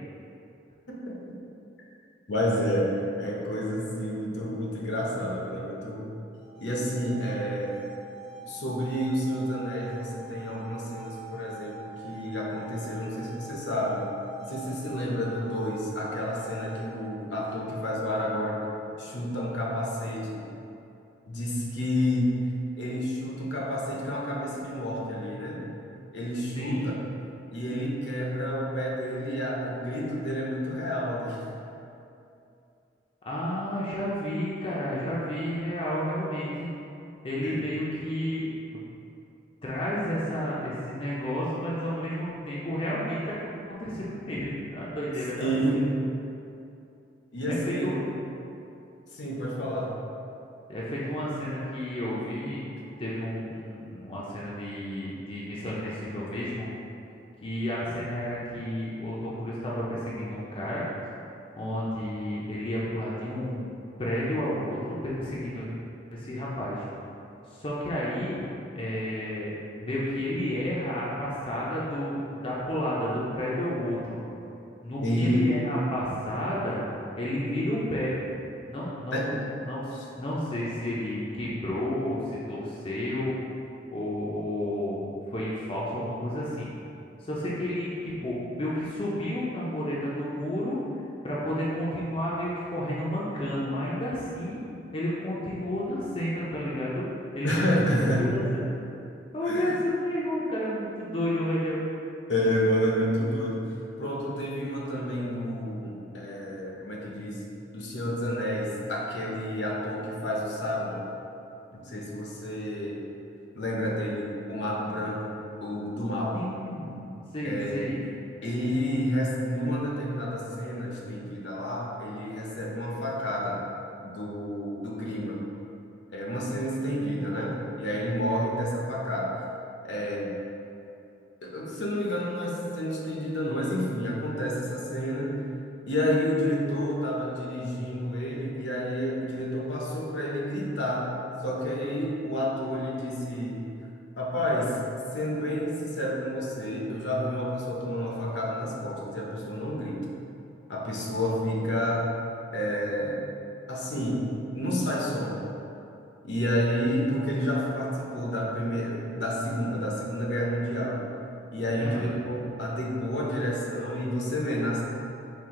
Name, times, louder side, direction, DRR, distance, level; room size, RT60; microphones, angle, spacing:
voice 1, 2.3-2.9 3.2-6.0 6.6-7.7 8.5-14.0 14.4-18.6 19.0-20.5 21.3-22.3 22.8-25.6 26.1-27.0 27.5-31.5 37.4-37.6 45.4-45.8 47.3-47.9 49.1-49.9 54.9-55.0 55.8-55.9 75.0-75.4 75.9-76.0 79.1-79.4 97.4-98.3 99.4-99.8 102.3-103.6 104.0-107.4 107.7-111.0 111.7-113.0 113.5-115.3 115.6-116.4 117.4-117.8 118.4-123.6 124.0-125.4 126.1-129.4 129.8-130.3 131.4-135.4 135.8-141.1 141.4-143.6 144.2-144.7 145.1-150.0 150.7-152.1 152.5-153.2 153.7-154.2 154.5-155.4 156.2-161.0 161.5-164.8, equal, 65° left, -3 dB, 0.7 m, -30 dB
sound 1, 6.3-17.3, right 4 dB, 90° left, 1.0 m, -45 dB
voice 2, 26.5-26.9 33.2-36.7 37.2-38.8 39.6-43.4 43.7-45.7 47.5-48.0 50.7-52.6 53.0-56.7 57.4-60.9 61.6-63.7 64.0-65.7 66.1-66.8 67.6-68.4 68.7-69.5 69.8-74.2 74.8-76.8 77.2-78.2 78.7-83.4 83.9-85.0 85.3-86.7 87.2-90.8 91.2-94.6 94.9-97.1 97.3-98.7 99.3-101.8 116.3-117.0 117.3-118.0 161.8-162.1, left 1 dB, 30° left, -6 dB, 0.5 m, -31 dB
4.5 x 2.5 x 3.6 m, 2.7 s
head